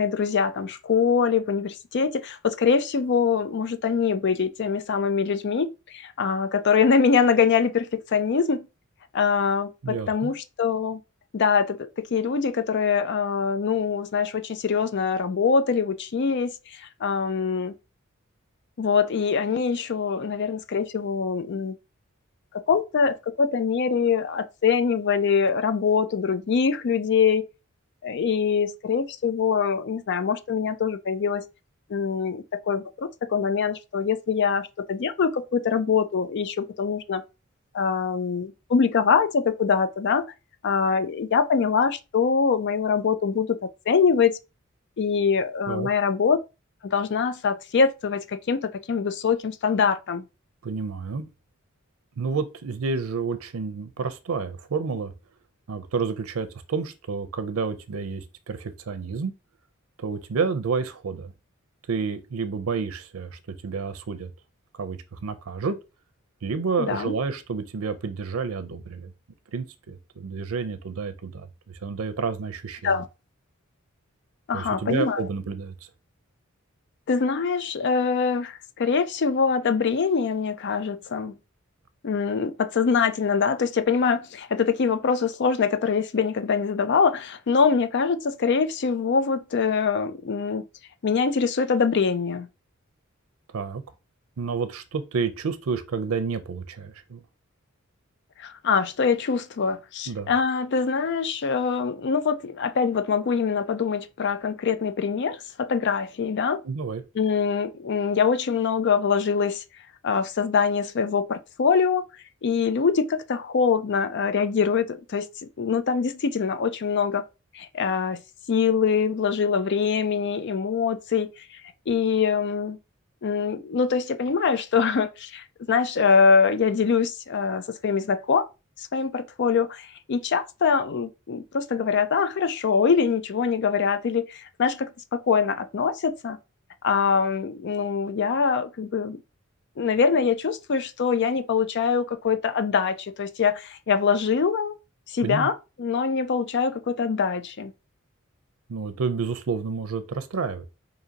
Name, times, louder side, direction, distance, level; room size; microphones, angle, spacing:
voice 1, 0.0-8.7 9.1-11.0 11.3-17.7 18.8-21.7 22.5-27.4 28.0-31.4 31.9-37.2 37.7-40.3 40.6-44.4 45.0-46.4 46.8-50.2 66.8-67.1 72.8-73.1 74.5-75.2 77.1-81.3 82.0-90.6 91.0-92.5 98.4-106.6 107.2-109.6 110.0-112.0 112.4-117.3 117.5-118.2 118.5-121.6 121.9-122.8 123.2-128.5 128.8-136.4 136.8-139.2 139.8-144.8 145.1-147.7, left 6 dB, 55° left, 0.4 m, -24 dB
voice 2, 9.8-10.3 45.7-45.9 50.6-51.3 52.2-55.1 55.7-59.3 60.0-61.3 61.9-64.3 64.8-65.8 66.4-69.1 69.5-73.0 74.5-75.7 93.5-93.8 94.4-97.2 100.1-100.3 106.6-107.0 145.2-145.5 148.7-150.7, right 5 dB, 90° right, 0.5 m, -30 dB
5.0 x 2.7 x 2.7 m
head